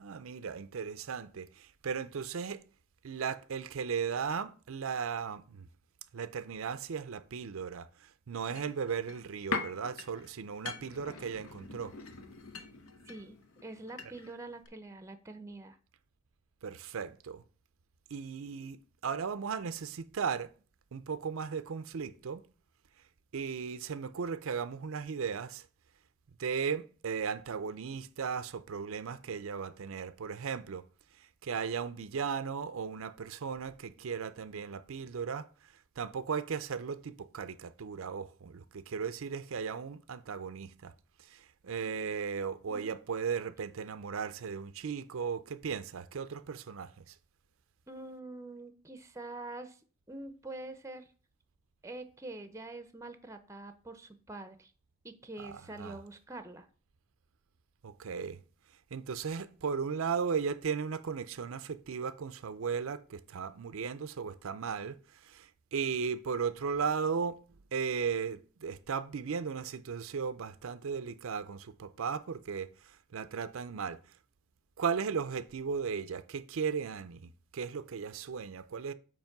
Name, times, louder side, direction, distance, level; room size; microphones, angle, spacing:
voice 1, 0.0-2.6 3.0-5.7 6.1-11.9 16.6-17.4 18.1-18.8 19.0-20.5 20.9-22.4 23.3-25.7 26.4-30.8 31.2-35.5 36.0-40.9 41.2-47.1 55.4-56.0 57.8-58.4 58.9-67.4 67.7-74.0 74.8-78.9, right 6 dB, 75° right, 0.5 m, -36 dB
sound 1, 8.6-14.4 14.6-14.7, left 5 dB, 80° left, 0.9 m, -42 dB
voice 2, 13.1-15.8 42.7-43.0 47.9-49.8 50.1-51.1 51.8-54.7 55.0-56.7, right 2 dB, 15° right, 0.6 m, -45 dB
8.8 x 3.1 x 5.9 m
head